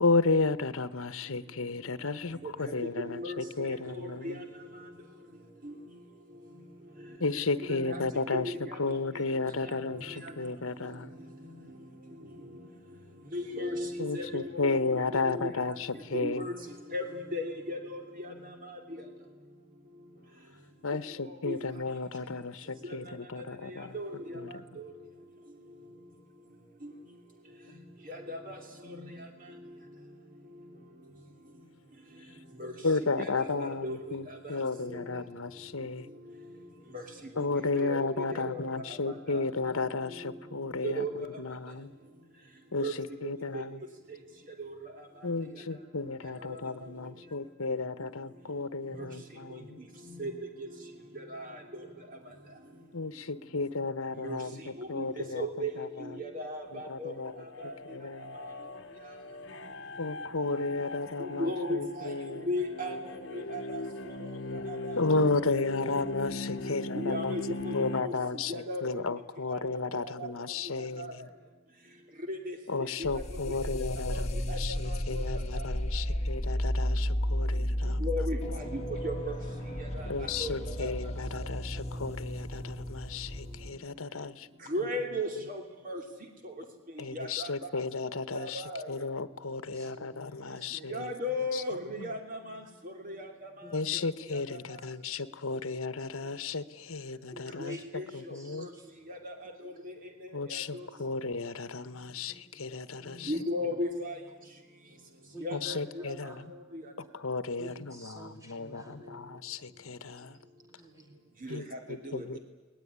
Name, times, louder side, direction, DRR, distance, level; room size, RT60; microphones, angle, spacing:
voice 1, 0.0-4.4 7.2-8.5 8.8-11.1 14.0-16.5 20.8-24.0 24.3-24.8 32.8-36.1 37.4-41.9 42.7-43.8 45.2-49.8 52.9-56.2 56.7-57.3 57.6-58.4 60.0-62.5 65.0-71.3 72.7-78.0 80.1-84.5 84.8-84.9 87.0-91.1 91.5-91.6 92.0-92.1 93.7-97.8 98.1-98.7 100.3-103.3 105.5-106.5 107.1-110.4 111.5-112.4, left 3 dB, 75° left, 13 dB, 1.1 m, -33 dB
voice 2, 7.7-8.0 8.3-8.5 13.3-14.3 14.5-14.8 16.1-16.5 16.9-17.0 17.3-17.8 18.2-18.3 21.5-21.6 23.9-24.1 28.3-28.5 32.6-32.7 33.8-34.0 37.8-38.0 38.3-38.6 40.8-41.3 42.8-42.9 50.2-50.3 51.3-51.5 54.2-54.4 55.0-55.1 55.4-55.7 56.2-57.1 61.4-62.1 62.5-62.9 63.5-63.6 66.9-67.7 68.0-68.1 68.5-68.8 69.5-69.6 70.2-70.3 72.3-72.5 74.1-74.2 74.5-74.8 78.0-78.4 78.7-79.3 80.4-80.5 80.8-80.9 84.7-85.6 85.9-86.0 87.1-87.5 88.3-88.8 90.9-92.2 92.5-92.6 93.1-93.2 97.6-98.0 103.3-104.2 105.4-105.8 106.0-106.1 111.4-111.6 112.0-112.2, left 1 dB, 40° right, 4 dB, 2.8 m, -34 dB
sound 1, 56.7-68.0, left 2 dB, 55° left, 1.4 m, -40 dB
sound 2, 73.0-83.7, equal, 30° left, 2.1 m, -33 dB
voice 3, 89.6-91.0 93.6-94.3 94.8-95.0 95.5-95.6 96.2-96.3 97.3-97.9 98.3-99.0 102.3-102.4 103.3-103.4 105.3-106.5 107.6-109.3 110.7-111.6, right 2 dB, 15° right, 2 dB, 3.0 m, -51 dB
29.5 x 20.5 x 9.7 m, 1.3 s
head